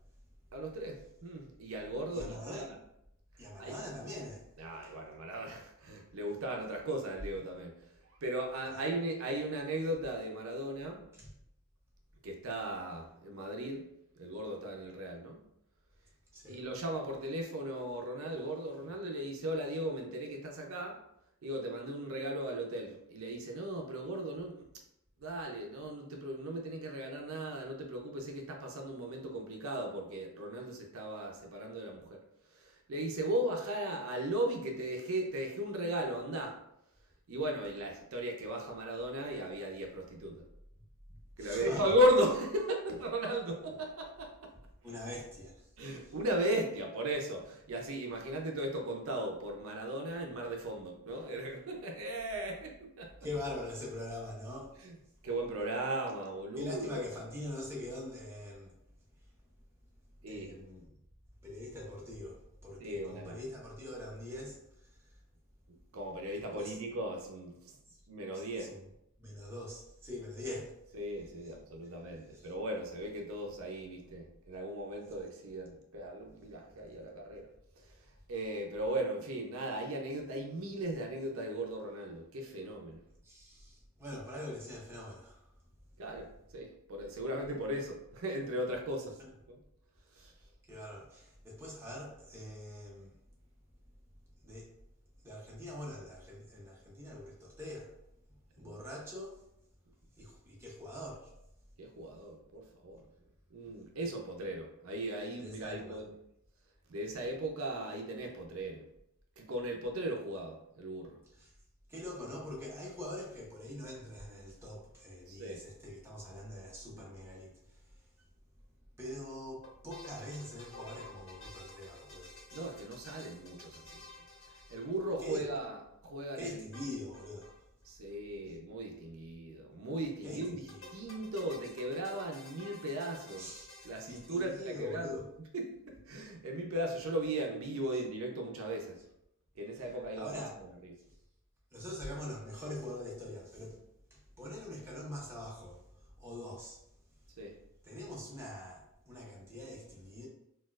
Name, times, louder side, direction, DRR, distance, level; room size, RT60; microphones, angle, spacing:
voice 1, 0.5-2.8 3.6-3.8 4.6-7.8 8.2-11.0 12.2-13.9 14.2-15.4 16.5-21.0 21.4-24.7 25.2-32.2 32.5-36.6 37.3-40.4 41.4-44.5 45.8-53.1 54.8-55.0 55.2-57.2 60.2-60.6 62.8-63.4 65.9-67.7 68.1-68.7 70.9-77.5 77.8-77.9 78.3-83.0 86.0-89.2 89.5-89.6 90.2-90.3 98.6-98.8 101.8-103.0 103.5-106.1 106.9-108.8 109.4-111.2 115.3-115.6 116.9-117.0 122.5-124.0 124.7-126.7 127.9-133.5 133.8-135.2 135.5-139.0 139.6-140.9 147.4-147.5, right 1 dB, 70° right, 2 dB, 0.5 m, -37 dB
voice 2, 2.1-2.7 3.4-4.4 4.8-4.9 8.7-8.8 11.2-11.3 16.3-16.6 41.4-41.9 44.8-45.7 53.2-54.8 56.6-58.7 60.3-60.9 61.4-64.6 66.5-66.8 68.3-68.8 69.2-70.8 72.3-72.5 83.2-85.4 89.2-89.3 90.7-93.2 94.4-94.7 95.2-97.9 98.6-99.4 100.2-101.3 105.4-106.0 111.4-111.5 111.9-117.5 119.0-122.3 125.2-125.5 126.4-127.5 130.2-130.5 130.7-130.9 133.4-135.2 140.2-140.5 141.7-143.8 144.1-145.8 146.2-146.8 147.8-150.3, left 1 dB, 10° right, -4 dB, 0.7 m, -43 dB
sound 1, 119.6-125.4 126.7-127.6 127.8-128.1 130.4-134.9, left 2 dB, 60° left, 1.1 m, -53 dB
4.1 x 2.3 x 2.4 m, 0.78 s
head